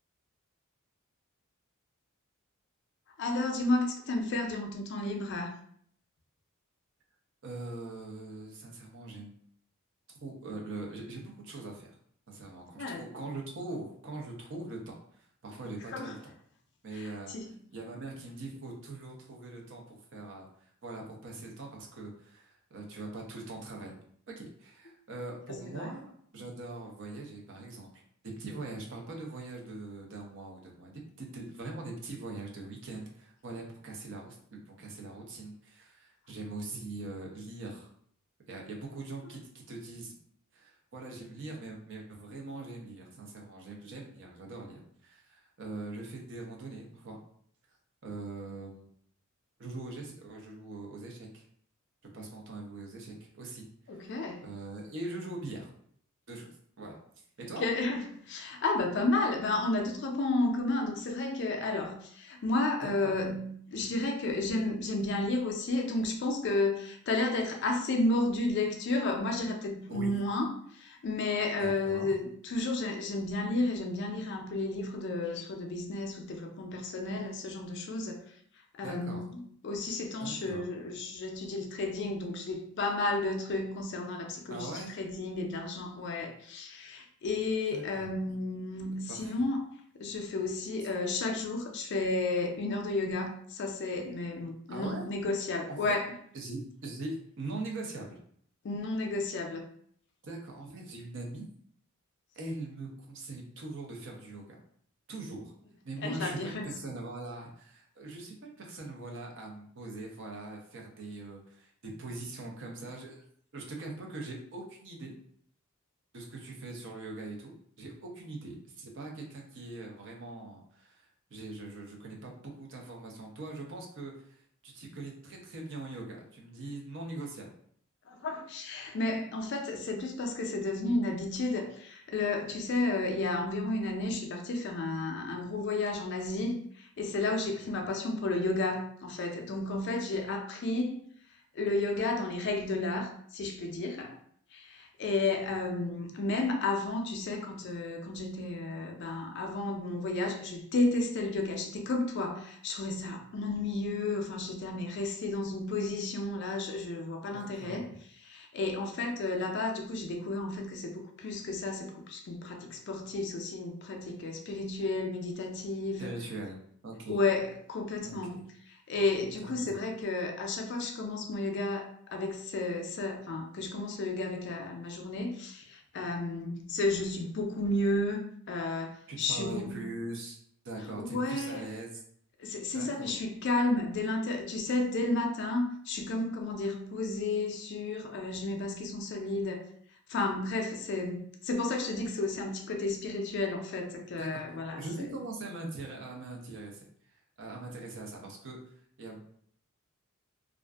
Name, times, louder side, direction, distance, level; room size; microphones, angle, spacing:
voice 1, 3.2-5.6 12.8-13.0 15.9-16.1 17.0-17.5 25.5-25.9 53.9-54.5 57.6-78.2 78.7-89.7 90.0-96.1 98.6-99.6 106.0-106.7 128.1-141.0 141.5-144.2 144.5-157.9 158.3-166.1 167.1-168.4 168.9-179.9 181.0-181.6 182.4-189.6 190.1-195.2, left 2 dB, 55° left, 0.4 m, -32 dB
voice 2, 7.4-9.4 10.2-11.9 12.3-16.3 16.8-17.3 17.7-24.0 24.3-27.9 28.2-37.9 38.5-40.2 40.5-47.2 48.0-48.9 49.6-51.4 52.1-54.1 54.4-55.7 56.3-56.5 56.8-57.0 57.4-57.6 62.8-63.1 69.9-70.1 71.6-72.1 78.8-79.3 80.2-80.7 84.5-84.9 87.7-88.2 89.1-89.3 94.7-95.0 95.7-95.9 96.3-98.2 100.2-101.5 102.4-104.6 105.1-105.5 105.8-113.2 113.5-115.1 116.1-124.4 124.6-127.5 137.8-137.9 145.4-145.5 157.3-157.8 166.0-166.6 166.8-167.2 168.0-168.4 169.4-169.8 179.1-180.4 180.6-182.0 182.7-183.1 194.2-194.4 194.7-196.9 197.4-198.6 199.0-199.3, right 2 dB, 60° right, 0.6 m, -42 dB
2.5 x 2.3 x 2.3 m
head